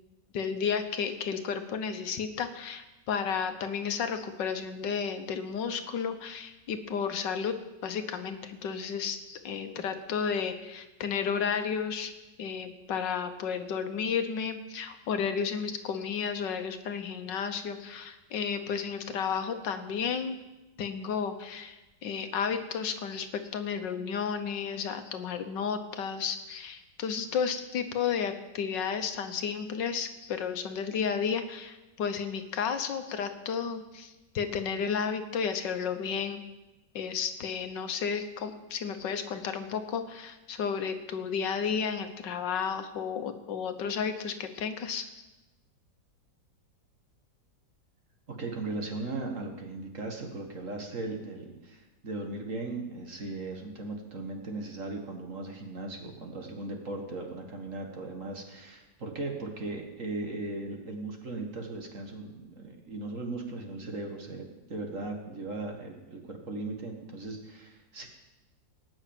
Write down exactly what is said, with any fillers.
del día que, que el cuerpo necesita para también esa recuperación de, del músculo y por salud, básicamente. Entonces eh, trato de tener horarios eh, para poder dormirme, horarios en mis comidas, horarios para el gimnasio, eh, pues en el trabajo también tengo eh, hábitos con respecto a mis reuniones, a tomar notas. Entonces todo este tipo de actividades tan simples, pero son del día a día, pues en mi caso trato de tener el hábito y hacerlo bien. Este, no sé cómo- si me puedes contar un poco sobre tu día a día en el trabajo o, o otros hábitos que tengas. Ok, con relación a, a lo que indicaste, con lo que hablaste del, del- de dormir bien, eh, sí es un tema totalmente necesario cuando uno hace gimnasio, o cuando hace algún deporte o alguna caminata o demás. ¿Por qué? Porque eh, el, el músculo necesita su descanso, eh, y no solo el músculo, sino el cerebro. Se, de verdad lleva el, el cuerpo al límite. Entonces, sí,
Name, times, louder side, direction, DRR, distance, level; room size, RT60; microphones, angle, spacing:
voice 1, 0.3-7.6 7.8-12.1 12.4-20.4 20.8-36.4 37.0-45.1, left 6 dB, 75° left, 8 dB, 1.7 m, -32 dB
voice 2, 48.3-68.1, right 2 dB, 45° right, 3 dB, 2.1 m, -38 dB
18.5 x 6.4 x 9.0 m, 1.1 s
omnidirectional pair, 2.0 m